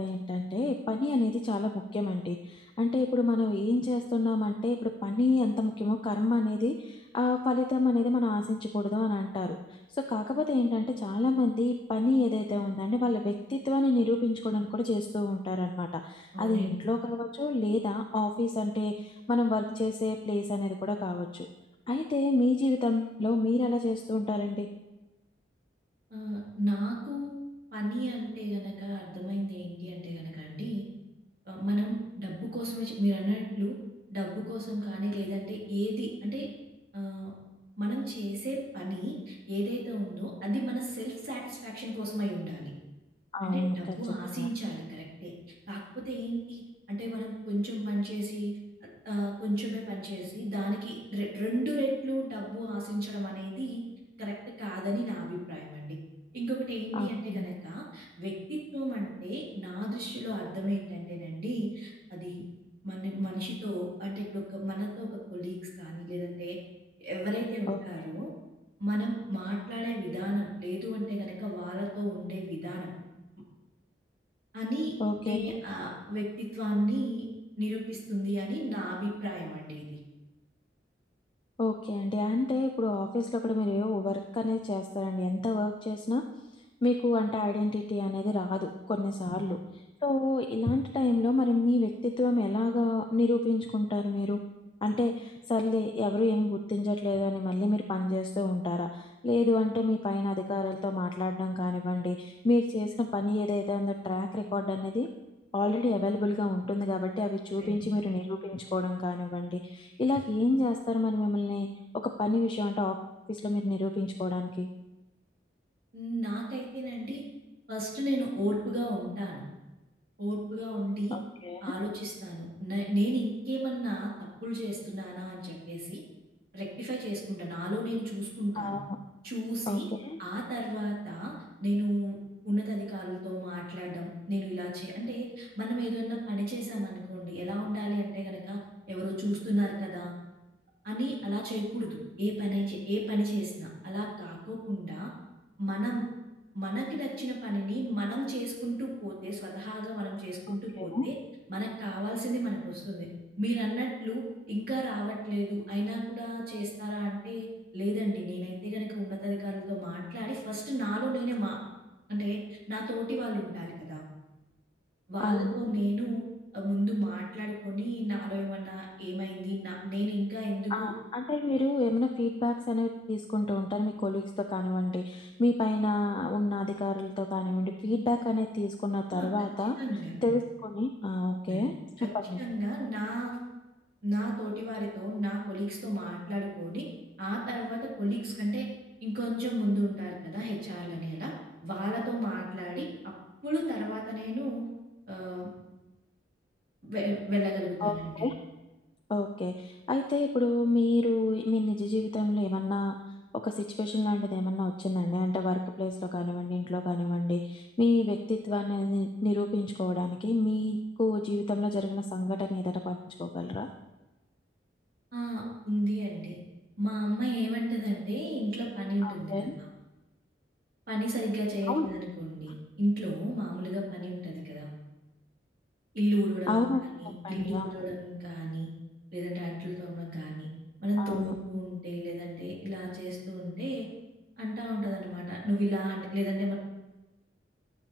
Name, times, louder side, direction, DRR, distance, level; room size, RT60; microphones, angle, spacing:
voice 1, 0.0-21.5 21.9-24.7 43.3-44.0 44.4-44.5 56.9-57.5 67.7-67.8 75.0-75.4 81.6-86.2 86.8-89.6 90.0-94.4 94.8-105.1 105.5-111.7 112.0-113.0 113.3-114.7 121.1-121.6 128.6-128.8 129.7-130.2 150.5-151.1 165.2-165.5 170.7-179.7 180.2-182.4 197.8-198.3 199.1-202.9 203.4-213.7 219.0-219.5 221.7-221.9 226.5-227.7 231.0-231.3, left 2 dB, 30° left, 5 dB, 0.4 m, -29 dB
voice 2, 16.3-16.7 26.1-27.3 27.7-30.8 31.5-33.8 34.1-36.5 36.9-37.3 37.8-42.7 43.4-45.3 45.7-46.6 46.9-53.8 54.2-56.0 56.3-62.4 62.8-66.6 67.0-68.3 68.8-72.9 74.5-74.9 75.2-77.3 77.6-80.0 89.2-89.4 107.5-107.9 115.9-117.3 117.7-119.4 120.2-121.2 121.6-126.0 126.5-128.8 129.2-129.9 130.2-131.3 131.6-132.2 132.4-138.6 138.9-140.1 140.8-145.1 145.6-146.1 146.5-151.2 151.5-153.1 153.4-157.5 157.7-161.6 162.1-164.0 165.1-166.2 166.5-170.9 179.1-179.3 179.8-180.3 181.5-181.6 182.0-182.1 182.4-183.4 184.0-186.9 187.2-188.7 189.0-191.3 191.6-193.1 193.4-194.7 195.1-195.5 196.8-198.3 215.1-216.4 216.8-219.7 220.9-224.7 225.9-226.6 227.0-228.7 229.1-230.5 230.8-233.9 234.4-236.6, equal, 60° right, -4 dB, 2.5 m, -33 dB
13.0 x 6.9 x 2.9 m, 1.0 s
head